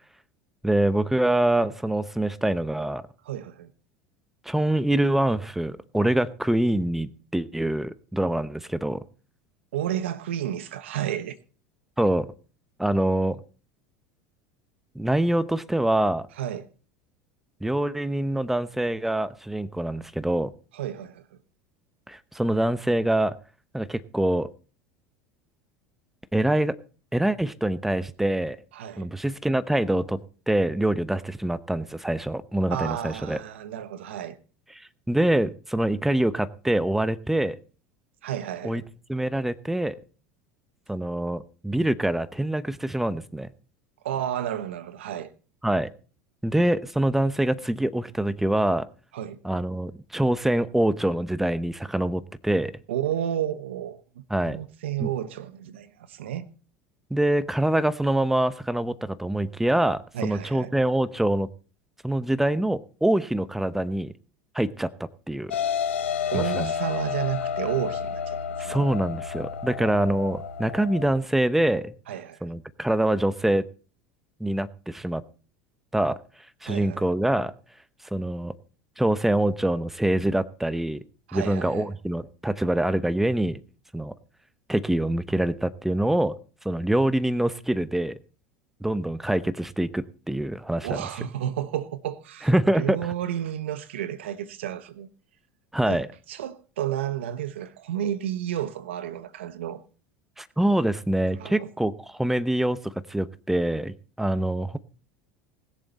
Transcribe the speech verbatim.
で、僕がそのおすすめしたいのが、はいはいはい。チョン・イル・ワンフ、俺がクイーンにっていうドラマなんですけど、俺がクイーンですか？はい。そう、あの、内容としては、はい。料理人の男性が主人公なんですけど、はいはいはいはい。その男性が、なんか結構、偉いが、偉い人に対して、そのはい。武士好きな態度をとって料理を出してしまったんですよ、最初。物語の最初で。あー、なるほど。はい。で、その怒りを買って追われて、はいはいはい。追い詰められて、その、ビルから転落してしまうんですね。あー、なるほどなるほど。はい。はい。で、その男性が次起きた時は、はい。あの、朝鮮王朝の時代に遡ってて、おー、はい。朝鮮王朝の時代なんですね。で、体がそのまま遡ったかと思いきや、はいそのはいはい。朝鮮王朝の、その時代の王妃の体に入っちゃったっていう話王なんですよ。様じゃなくて王妃になっちゃったんですね。そうなんですよ。だから、あの、中身男性で、はいはいはい。その体は女性になってしまった主人はいはいはい。公が、その、朝鮮王朝の政治だったり、自はい分が王はいはい。妃の立場であるがゆえに、その、敵意を向けられたっていうのを、その料理人のスキルで、どんどん解決していくっていう話おなんですよ。ー、料理人のスキルで解決しちゃうんですね。なんかはい。ちょっとなん、なんていうんですかね、コメディ要素もあるような感じのそうですね。ドラマですね。結構コメディ要素が強くて、あの、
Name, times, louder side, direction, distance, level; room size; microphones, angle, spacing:
voice 1, 0.6-3.0 4.4-9.0 12.0-12.3 12.8-13.4 14.9-16.3 17.6-20.5 22.1-23.3 23.7-24.5 26.3-26.7 27.1-28.6 29.0-30.2 30.5-33.4 34.8-37.6 38.6-38.8 39.1-39.9 40.9-43.5 45.6-45.9 46.4-48.9 49.4-52.7 54.3-54.6 55.0-55.1 57.1-61.5 62.0-64.1 64.5-65.5 66.3-66.7 68.6-71.9 72.4-73.6 74.4-75.2 75.9-76.2 76.6-77.5 78.1-78.5 79.0-81.0 81.3-83.6 83.9-84.1 84.7-86.3 86.6-88.1 88.8-91.0 92.5-93.0 95.7-96.1 100.4-104.8, right 1 dB, 5° right, 0.9 m, -25 dB
voice 2, 3.2-3.7 9.7-11.4 16.4-16.7 20.7-21.2 28.7-29.1 32.7-34.4 38.2-38.9 44.0-45.3 49.1-49.4 52.9-56.5 60.1-60.7 66.3-68.8 72.1-72.4 76.7-77.1 81.3-81.9 90.8-95.1 95.9-99.8 101.4-101.7, right 11 dB, 80° right, 1.0 m, -32 dB
sound 1, 65.5-71.1, left 7 dB, 85° left, 1.1 m, -30 dB
20.0 x 7.3 x 4.2 m
hypercardioid pair, 85°, 6 cm